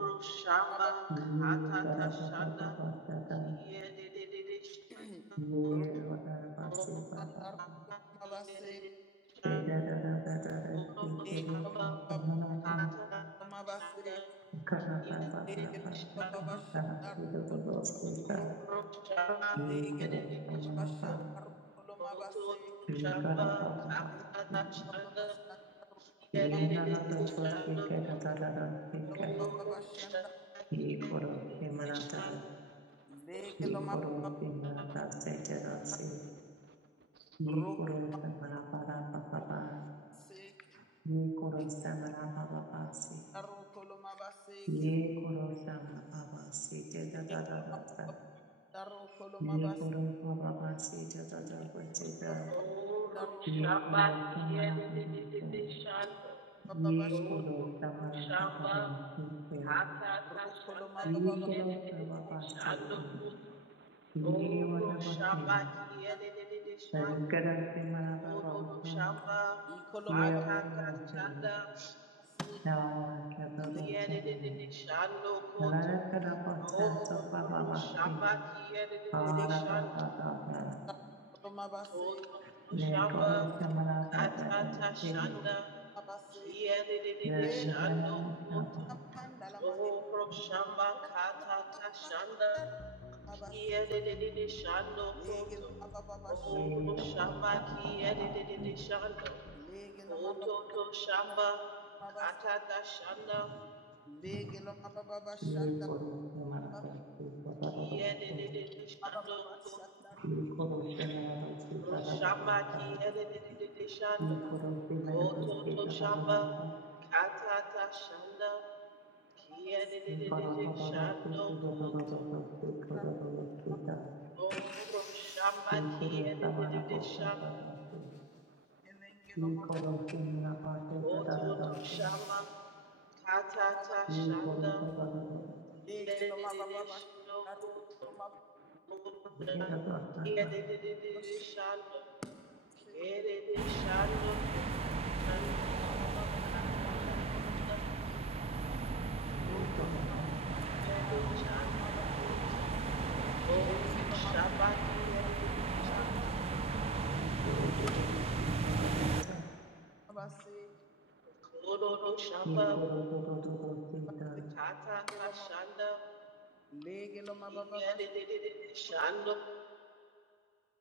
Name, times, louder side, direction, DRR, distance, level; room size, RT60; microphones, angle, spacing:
voice 1, 0.0-1.0 1.4-2.7 3.6-4.8 5.6-5.8 6.6-7.0 7.6-8.0 8.2-8.8 9.4-9.6 10.7-11.1 11.5-12.0 12.6-13.2 13.8-14.3 15.1-15.2 15.5-15.7 15.9-16.6 18.3-19.6 20.1-20.6 21.1-21.2 22.0-22.6 23.0-24.0 24.3-25.4 26.0-28.5 29.0-30.2 30.5-30.6 31.0-31.1 31.9-32.4 33.3-33.5 34.8-34.9 36.7-36.8 52.5-56.4 57.1-57.7 58.0-59.0 59.6-61.1 61.5-61.6 62.4-67.2 68.2-69.6 70.1-71.9 73.7-76.0 76.6-79.9 81.9-83.5 84.1-85.7 86.4-88.6 89.1-89.3 89.6-92.6 93.1-95.7 96.3-99.7 100.1-101.6 102.2-103.6 107.8-109.0 109.3-109.8 111.8-114.4 115.1-116.5 116.9-118.6 119.4-121.5 121.8-122.2 124.4-127.5 131.0-134.9 136.0-136.9 137.3-138.1 138.9-139.7 140.2-142.0 142.8-145.4 146.5-146.6 147.1-147.2 147.7-147.8 150.8-151.7 152.2-153.9 154.1-155.4 155.8-156.4 161.2-162.8 164.6-166.0 167.7-169.3, right 4 dB, 55° right, 11 dB, 0.7 m, -38 dB
voice 2, 1.1-3.6 5.4-7.8 9.4-12.9 14.5-18.5 19.6-21.3 22.9-24.1 24.5-24.9 26.3-29.4 30.7-32.4 33.6-36.2 37.4-39.8 40.7-43.3 44.7-48.1 49.4-52.5 53.5-55.7 56.7-59.8 61.0-63.4 64.1-65.6 66.9-69.2 70.1-71.5 72.6-74.6 75.6-78.3 79.1-80.8 82.7-85.4 87.2-89.0 96.5-98.7 103.3-103.4 104.2-104.4 105.4-108.5 110.2-112.9 114.2-116.7 120.1-124.1 125.7-128.2 129.4-132.1 134.1-135.8 139.3-140.6 141.4-141.5 149.4-150.6 157.1-159.5 162.4-164.5, right 2 dB, 80° right, 6 dB, 1.4 m, -38 dB
voice 3, 4.9-5.2 5.6-5.8 7.4-7.6 8.2-8.8 11.2-11.8 12.1-12.2 13.4-14.2 15.5-15.6 16.2-17.1 17.5-17.6 19.5-20.1 20.8-21.5 21.8-22.7 24.1-24.2 25.2-25.3 26.5-26.6 29.4-30.3 33.1-34.0 37.5-37.8 40.2-40.8 43.3-44.9 47.0-47.2 47.5-47.6 48.7-49.8 51.4-51.5 52.3-52.4 53.1-53.7 56.8-57.2 60.3-61.4 66.1-66.2 69.7-70.4 72.4-72.6 73.6-73.8 79.4-79.5 81.4-82.2 85.3-85.4 86.1-86.6 87.4-87.6 88.9-89.9 91.3-91.4 92.0-92.1 92.5-92.7 93.3-93.8 95.1-96.5 99.5-100.4 102.0-102.3 104.1-105.9 106.7-106.8 109.0-110.2 114.2-114.5 115.3-115.4 117.8-117.9 119.5-119.8 123.0-123.1 124.5-124.8 128.8-129.8 133.7-133.8 135.9-137.0 137.4-137.7 138.1-138.3 141.2-141.4 142.2-142.3 142.9-143.1 145.1-147.7 148.1-148.2 149.4-149.7 151.1-152.0 153.6-154.4 157.8-157.9 160.1-160.7 164.9-165.5 166.7-168.0, equal, 5° left, 7 dB, 0.7 m, -47 dB
sound 1, 92.6-99.6, left 2 dB, 80° left, 0.8 m, -52 dB
sound 2, 122.1-122.3 122.8-123.7 124.7-126.0 126.6-126.7 127.1-127.4 127.8-128.7 129.2-129.5 129.8-129.9 130.5-130.6 130.8-130.9 131.7-132.5 134.8-135.2, left 4 dB, 40° left, 1.4 m, -55 dB
sound 3, 143.6-159.2, right 4 dB, 30° right, 0.4 m, -36 dB
21.5 x 9.0 x 7.0 m, 2.2 s
head